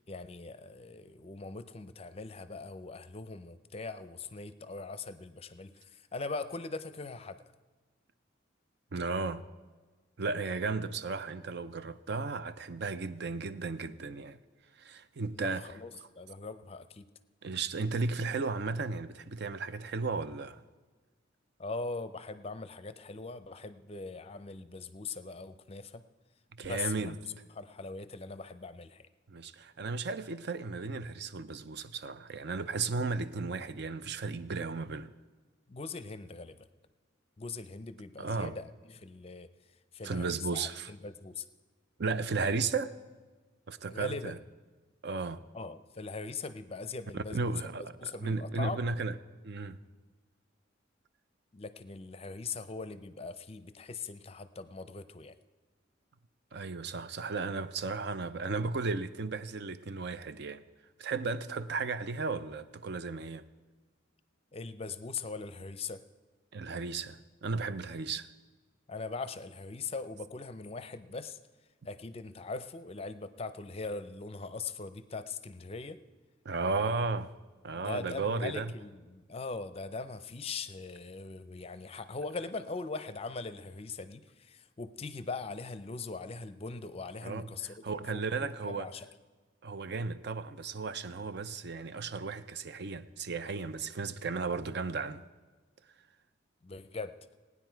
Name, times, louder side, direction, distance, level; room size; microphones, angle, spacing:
voice 1, 0.1-7.4 15.3-15.5 15.7-17.1 21.6-26.0 26.7-27.2 27.6-29.1 35.7-36.6 37.4-39.5 39.9-41.5 43.9-44.3 45.5-47.6 48.0-48.8 51.5-55.3 64.5-66.0 68.9-71.4 71.8-76.0 77.7-89.1 96.6-97.1, left 4 dB, 30° left, 0.5 m, -41 dB
voice 2, 8.9-9.5 10.2-14.4 14.8-15.8 17.4-20.6 26.6-27.2 29.3-35.1 38.2-38.6 40.0-40.9 42.0-43.0 43.7-44.4 45.0-45.4 47.1-49.2 49.4-49.8 56.5-60.6 61.0-63.5 66.5-68.3 76.4-77.3 77.6-78.7 87.2-88.9 89.6-95.2, right 4 dB, 60° right, 0.5 m, -35 dB
18.0 x 9.7 x 4.5 m
head